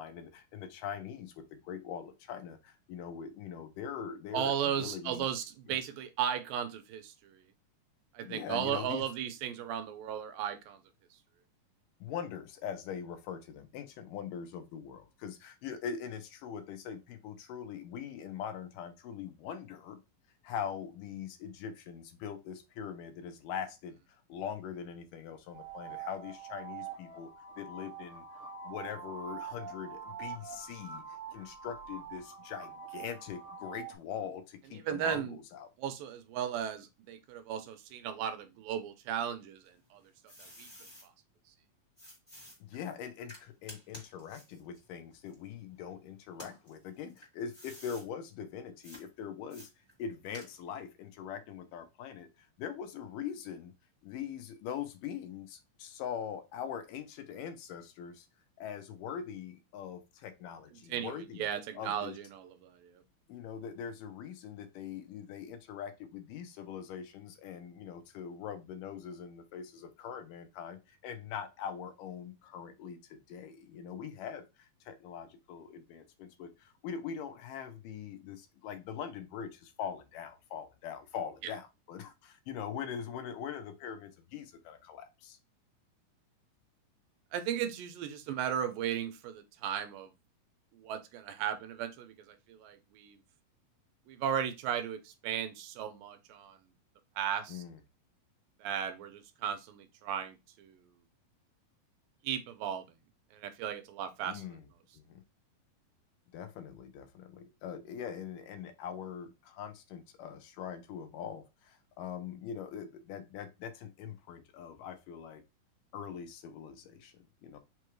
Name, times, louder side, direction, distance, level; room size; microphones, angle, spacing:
voice 1, 0.0-5.3 5.7-5.8 8.2-9.0 12.0-20.0 20.4-27.3 27.6-28.2 28.7-31.0 31.3-35.7 42.6-49.7 50.0-53.7 54.0-58.3 58.6-61.5 61.8-62.2 63.3-85.4 97.5-97.8 104.2-104.7 104.9-105.2 106.3-115.4 115.9-117.6, left 8 dB, 80° left, 2.2 m, -42 dB
voice 2, 4.3-7.4 8.1-10.8 34.7-35.4 35.8-39.6 39.9-40.0 40.6-40.7 60.9-62.9 81.4-81.5 87.3-90.1 90.7-93.2 94.1-96.6 97.2-97.6 98.6-100.8 102.2-102.9 103.3-104.4, right 9 dB, 90° right, 2.4 m, -36 dB
sound 1, 25.5-34.0, right 6 dB, 60° right, 1.4 m, -45 dB
sound 2, 39.6-41.1 42.0-45.9 46.3-48.1 48.8-49.0 49.5-50.8, equal, 15° left, 0.8 m, -52 dB
5.7 x 2.3 x 3.0 m
omnidirectional pair, 3.9 m